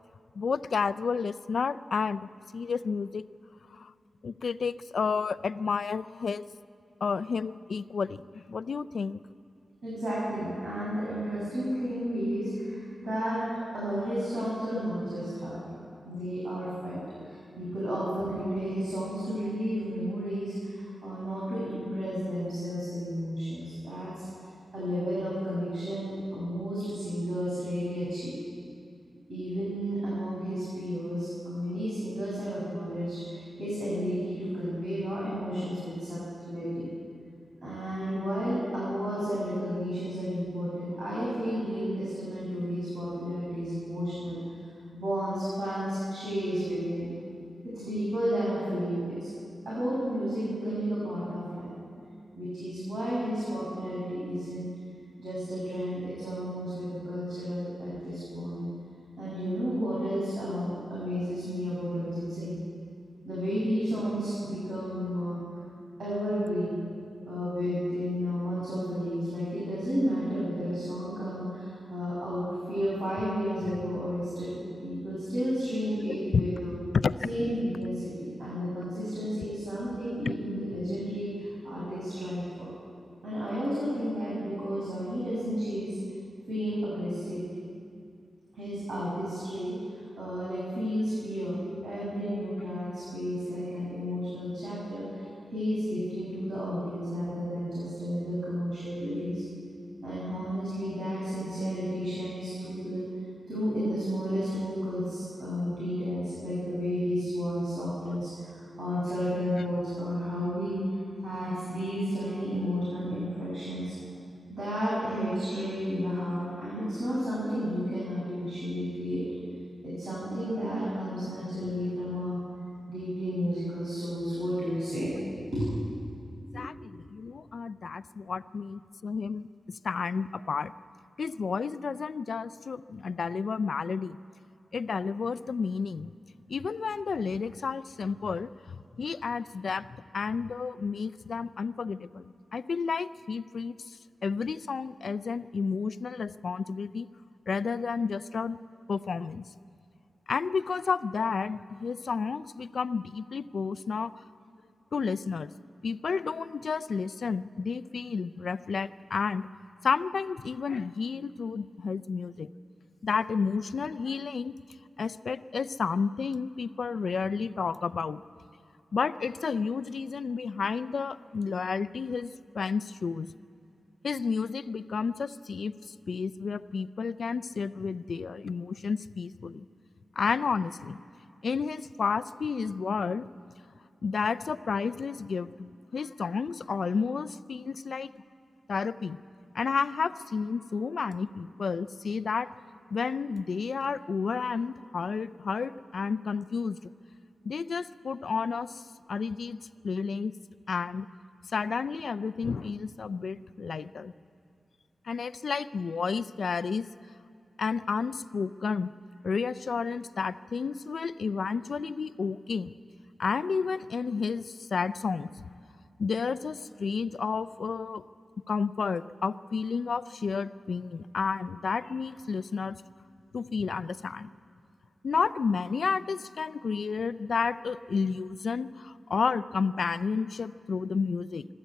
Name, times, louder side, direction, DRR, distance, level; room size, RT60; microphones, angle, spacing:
voice 1, 0.4-3.3 3.7-3.9 4.2-6.4 7.0-9.2 76.3-76.4 76.9-77.1 126.5-130.7 131.2-134.2 134.7-136.1 136.5-139.9 140.1-147.1 147.5-148.6 148.9-149.5 150.3-154.1 154.9-155.5 155.8-159.5 159.8-162.5 163.0-164.5 165.0-168.2 168.9-173.3 174.0-179.7 180.2-181.0 181.4-183.3 184.0-188.1 188.7-189.2 189.5-192.5 192.9-196.8 197.4-198.8 199.1-199.6 199.8-200.3 200.7-201.1 201.5-204.1 205.1-206.9 207.6-208.9 209.2-212.7 213.2-215.3 216.0-218.0 218.5-222.8 223.3-224.3 225.0-231.4, left 5 dB, 75° left, 15 dB, 0.4 m, -31 dB
voice 2, 9.8-13.4 13.7-15.6 16.0-24.3 24.7-28.4 29.3-36.2 36.5-36.9 37.6-44.4 44.9-47.1 47.6-49.3 49.7-51.7 52.4-54.7 55.2-58.7 59.2-62.6 63.3-65.4 66.0-66.8 67.3-76.8 77.2-82.7 83.2-86.0 86.5-87.5 88.5-99.4 100.0-103.0 103.5-113.9 114.5-119.2 119.8-122.4 122.9-125.1 125.5-125.7 126.5-126.6, equal, 85° right, -9 dB, 6.8 m, -32 dB
25.5 x 12.5 x 8.3 m, 2.3 s
wide cardioid pair, 75°, 0 cm